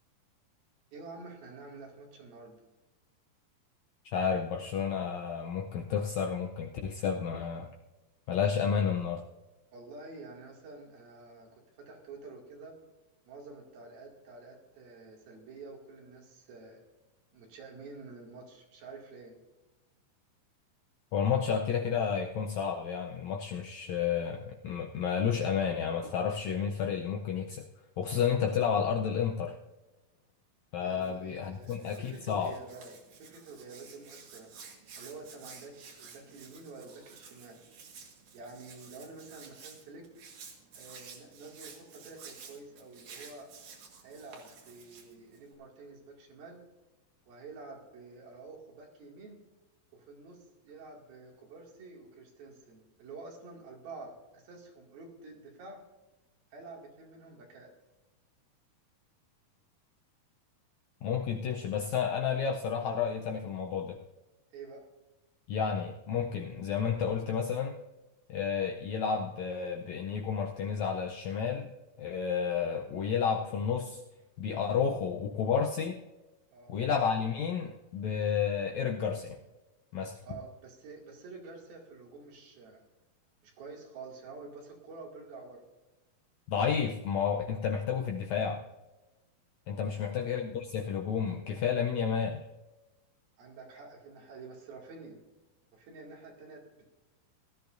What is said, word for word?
ايوه يا عم، احنا هنعمل ايه في ماتش النهارده؟ مش عارف، برشلونة ممكن تخسر وممكن تكسب، ما ملهاش امان النهارده. والله يعني مثلا انا كنت فاتح تويتر وكده. معظم التعليقات تعليقات آه، سلبية، وكل الناس آه، متشائمين من الماتش، مش عارف ليه. هو الماتش كده كده هيكون صعب، يعني الماتش مش م- مالوش امان، يعني ما تعرفش مين الفريق اللي ممكن يكسب، وخصوصا ان انت بتلعب على ارض الانتر، اه، فهيكون ف- اكيد فكرة صعب. الغيابات فكرة الغيابات دي مؤثرة. اللي هو انت ما عندكش الباك اليمين ولا الباك الشمال. يعني لو انا مثلا مكان فليك، آه، ن- نزل الخطة كده كانت كويس قوي، اللي هو هيلعب بإنيجو مارتينيز باك شمال، وهيلعب بأراوخو باك يمين، وفي النص يلعب بكوبارسي وكريستنسن، اللي هو أصلا أربعة أساسهم قلوب الدفاع. هيلعب باتنين منهم باكات. ممكن تمشي، بس انا أنا ليا بصراحة رأي تاني في الموضوع ده. إيه بقى؟ يعني ممكن زي ما انت قلت مثلا، آه، يلعب آه، بإنيجو مارتينيز على الشمال، آه، ويلعب في النص بأروخو وكوبارسي، اه. ويلعب على اليمين بإيريك جارسيا مثلا. اه، بس بس إيريك جارسيا في الهجوم مش مش كويس خالص، يعني هو بيباص الكورة وبيرجع ورا. ضعيف، ما هو انت محتاجه في الدفاع، انت مش محتاج اه، إيريك جارسيا في الهجوم، كفايه لامين يامال. عندك حق في الناحية دي، بس رافينيا رافينيا الناحية التانية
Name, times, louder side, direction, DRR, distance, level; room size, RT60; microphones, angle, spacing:
voice 1, 0.9-2.6 9.7-12.8 13.2-16.8 17.3-19.4 30.8-34.5 35.0-37.6 38.3-40.1 40.8-43.5 44.0-46.6 47.3-49.4 49.9-55.8 56.5-57.7 64.5-64.9 76.5-76.8 80.2-82.8 83.4-85.6 89.9-90.2 93.4-95.2 95.7-96.8, right 3 dB, 90° right, -1 dB, 4.2 m, -48 dB
voice 2, 4.0-7.7 8.3-9.2 21.1-27.7 28.0-29.6 30.7-32.5 61.0-64.0 65.5-67.8 68.3-71.7 72.0-74.0 74.4-76.0 76.7-79.4 79.9-80.2 86.5-88.6 89.7-92.4, left 7 dB, 80° left, 2 dB, 1.6 m, -31 dB
Hands, 30.9-45.5, right 5 dB, 60° right, 3.2 m, -52 dB
18.0 x 13.0 x 2.6 m, 1.1 s
omnidirectional pair, 4.1 m